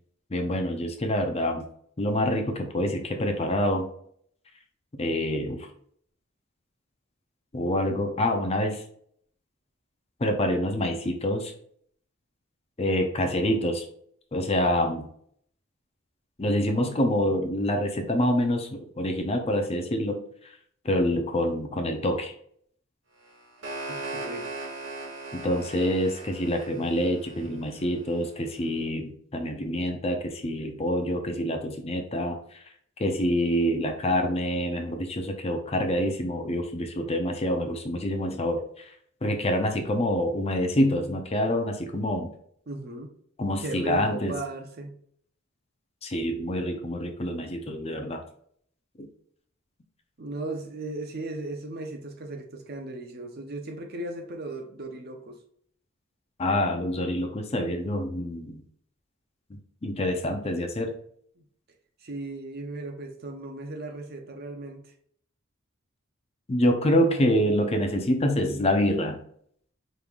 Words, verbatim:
Bien, bueno, yo es que la verdad, lo más rico que puedo decir que he preparado, eh, uf, hubo algo, ah, una vez preparé unos maicitos eh, caseritos, o sea, los hicimos como la receta más o menos original, por así decirlo, pero el- con, con el toque. Mm, qué rico. Entonces, que si la crema de leche, que si los maicitos, que si también pimienta, que si el pollo, que si la tocineta, que si la carne, mejor dicho, se quedó cargadísimo. Y uf, disfruté demasiado, me gustó muchísimo el sabor. Porque quedaron así como humedecitos, no quedaron así como, Ujú. como Qué rico, gigantes. parce. Sí, muy rico, muy rico los maicitos, de verdad. No, s- eh, sí, es- esos maicitos caseritos quedan deliciosos. Yo siempre quería hacer, pero do- dorilocos. Ah, los orilocos está viendo mm, interesantes de hacer. Sí, pero pues to- no me sé la receta realmente. Yo creo que lo que necesitas es la birra.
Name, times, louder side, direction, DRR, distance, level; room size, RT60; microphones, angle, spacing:
voice 1, 0.3-1.7 2.0-3.9 5.0-5.7 7.5-8.8 10.2-11.5 12.8-13.8 14.3-15.1 16.4-20.5 20.8-22.3 25.3-32.6 33.0-38.9 39.2-42.3 43.4-44.4 46.0-48.2 49.0-49.1 56.4-58.6 59.8-60.9 66.5-69.2, left 1 dB, 30° left, 4 dB, 0.6 m, -26 dB
sound 1, 23.2-28.3, right 2 dB, 70° right, 1.3 m, -39 dB
voice 2, 23.9-24.6 42.7-43.1 43.6-44.9 50.2-55.4 61.4-61.5 62.0-64.9, right 2 dB, 50° right, 5 dB, 0.7 m, -36 dB
5.2 x 3.1 x 2.4 m, 0.64 s
head